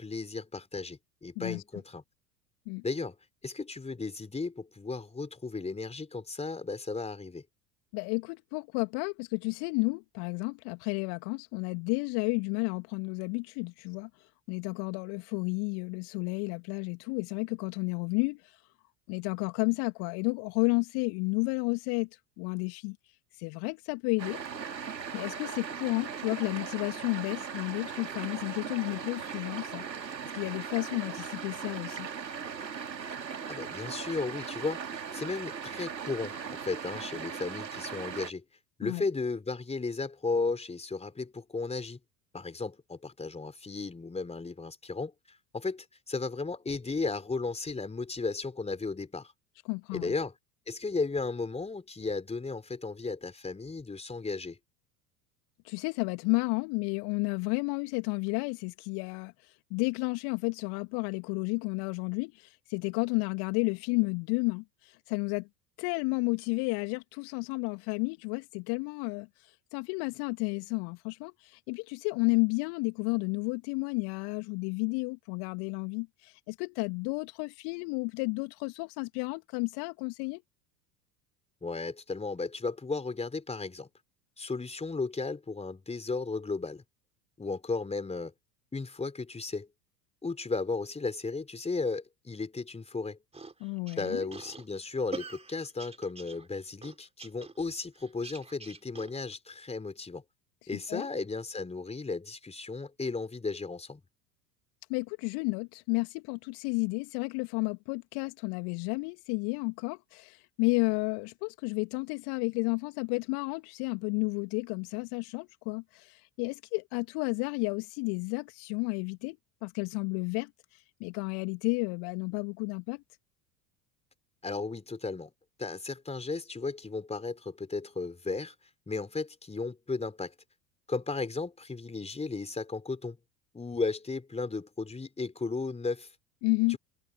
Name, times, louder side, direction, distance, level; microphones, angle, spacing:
voice 1, 0.0-2.0 2.8-3.1 3.4-7.4 33.1-33.2 33.5-38.4 38.8-42.0 42.3-49.3 49.9-50.3 50.7-54.6 81.6-83.9 84.4-86.8 87.4-88.3 88.7-89.7 90.2-93.2 94.0-100.2 100.7-104.0 124.4-125.3 125.6-128.5 128.9-130.3 130.9-133.2 133.5-136.1 136.7-136.8, left 3 dB, 10° left, 3.9 m, -35 dB
voice 2, 7.9-14.1 14.5-18.6 19.1-22.1 22.4-23.0 23.4-24.4 24.8-32.1 38.8-39.0 49.6-50.1 55.6-65.5 65.8-80.4 93.6-94.3 100.9-101.1 104.9-123.0 136.4-136.8, left 31 dB, 50° left, 2.5 m, -32 dB
sound 1, 24.2-38.3, right 7 dB, 80° right, 2.9 m, -39 dB
sound 2, 93.3-99.4, right 3 dB, 10° right, 3.6 m, -45 dB
figure-of-eight pair, 75°, 50 cm